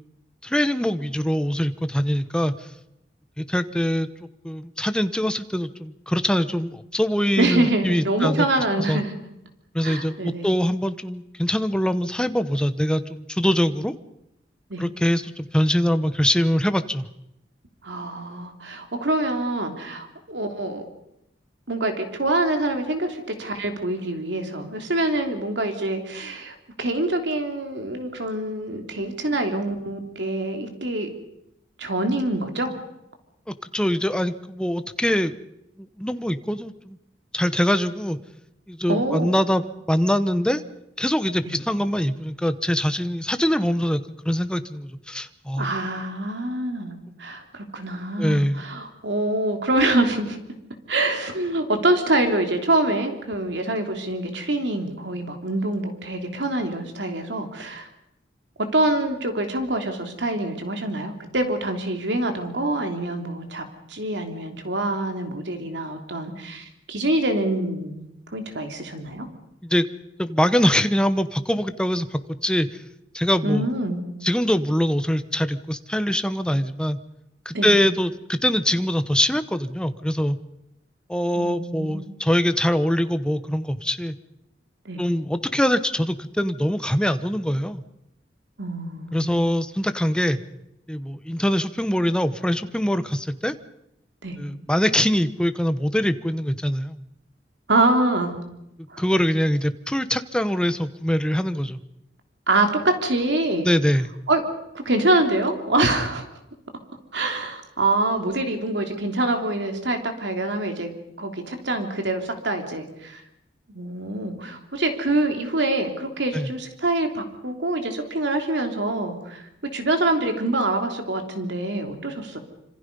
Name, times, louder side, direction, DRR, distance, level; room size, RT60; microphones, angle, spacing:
voice 1, 0.4-2.5 3.4-4.1 4.4-8.5 8.9-9.0 9.7-13.9 14.8-17.1 33.7-35.3 35.8-37.0 37.3-38.2 38.7-40.6 41.0-45.7 48.2-48.6 69.6-69.9 70.2-72.7 73.1-73.7 74.2-77.0 77.4-80.4 81.1-84.2 85.0-87.8 89.1-90.4 90.9-93.5 94.4-97.0 99.0-101.8 103.6-104.1 116.3-116.5, equal, 5° left, 11 dB, 1.0 m, -23 dB
voice 2, 7.4-9.1 9.8-10.5 14.7-14.8 17.8-20.8 21.7-31.1 31.8-32.8 38.9-39.3 41.4-41.6 45.6-50.4 50.9-57.9 58.7-68.0 68.3-69.3 73.4-74.0 77.5-77.8 81.3-82.1 84.8-85.0 88.6-89.5 94.2-94.4 97.7-98.4 98.9-99.0 102.5-103.7 104.3-104.4 104.7-106.2 107.1-110.9 111.2-113.2 113.7-119.4 119.7-122.4, right 2 dB, 75° right, 5 dB, 3.2 m, -25 dB
26.0 x 26.0 x 5.4 m, 0.83 s
head